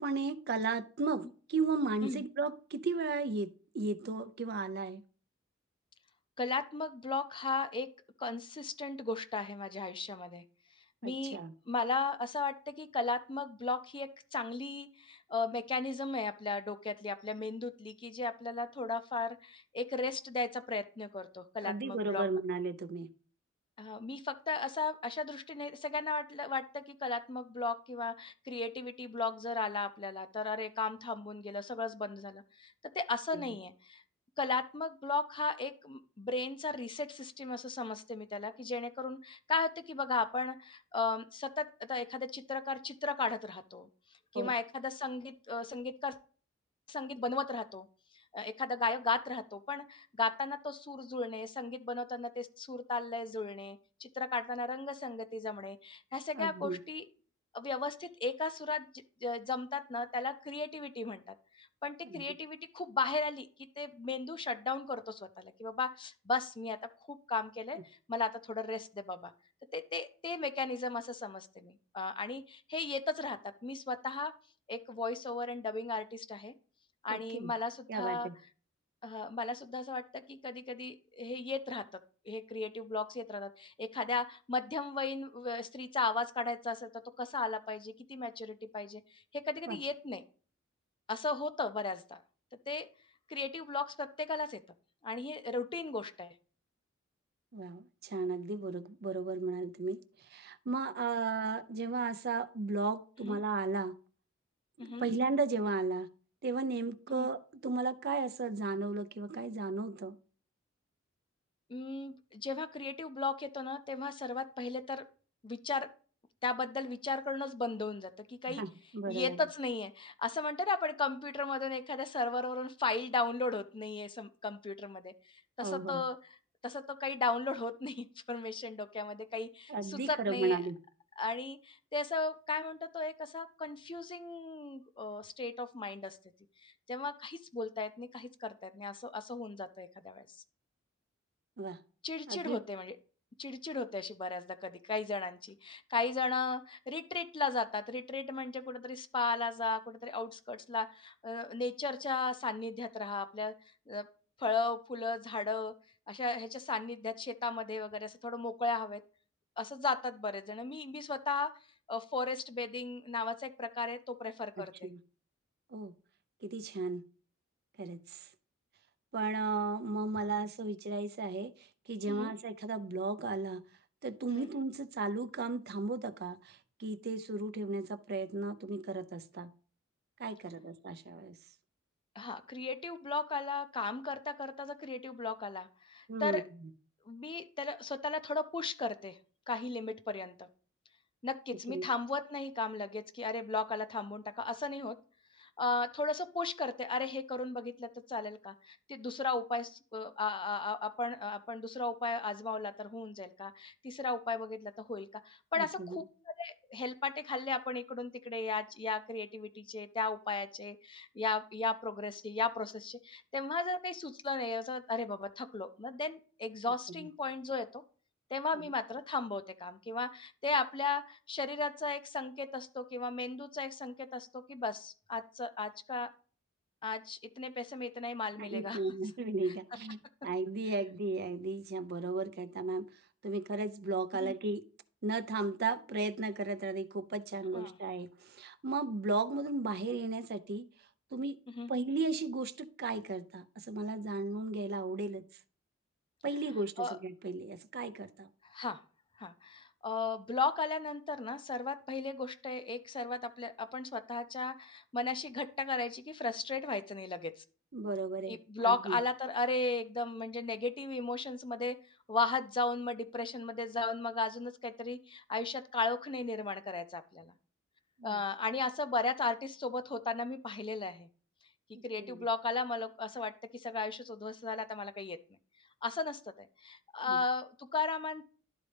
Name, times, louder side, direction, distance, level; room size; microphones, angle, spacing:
voice 1, 0.0-3.5 3.7-5.0 11.0-11.5 21.6-23.1 33.3-33.4 44.3-44.5 56.3-56.8 62.1-62.2 77.1-77.5 77.9-78.3 89.7-89.8 97.5-100.0 100.3-103.9 104.8-106.1 106.4-110.2 118.6-119.4 125.6-126.0 129.7-130.7 141.6-141.8 142.3-142.6 164.8-165.0 165.7-165.9 166.4-167.0 167.8-168.3 169.1-171.5 171.9-173.6 174.0-179.5 180.2-181.3 186.1-186.4 191.7-191.8 205.6-206.0 228.4-230.0 230.2-232.8 233.2-234.6 235.0-240.6 241.1-241.4 241.7-245.2 246.2-248.3 257.7-259.0 268.0-268.2 272.0-272.2 277.1-277.2, right 3 dB, 55° right, 0.6 m, -35 dB
voice 2, 6.4-7.9 8.2-10.4 11.0-11.4 11.7-22.2 23.8-34.0 34.4-43.9 44.3-46.1 46.9-47.9 48.3-57.1 57.5-58.9 59.2-61.2 61.6-63.5 63.8-66.8 67.1-67.8 68.1-69.3 69.7-74.3 74.7-76.5 77.0-78.3 79.0-81.8 82.3-86.9 87.2-89.0 89.3-90.2 91.1-92.2 92.7-92.9 93.3-94.6 95.0-96.3 103.2-103.4 104.8-105.1 107.1-107.3 111.7-115.1 115.4-115.9 116.4-118.6 119.1-125.1 125.6-126.4 126.6-130.6 131.2-136.2 136.6-140.3 142.0-143.0 143.4-153.5 153.9-154.1 154.4-155.7 156.1-159.0 159.6-161.5 161.9-164.9 172.1-172.3 174.3-174.5 182.2-186.4 187.1-189.2 189.5-190.5 191.2-195.0 195.4-206.0 206.4-217.8 218.3-226.1 226.8-228.8 229.5-229.6 234.1-234.4 237.5-237.8 241.6-241.7 246.8-247.0 248.4-248.8 249.2-257.3 258.3-261.8 262.1-267.3 268.0-271.1 271.8-275.2 275.8-278.2, left 3 dB, 25° left, 0.5 m, -36 dB
12.0 x 4.0 x 3.3 m
head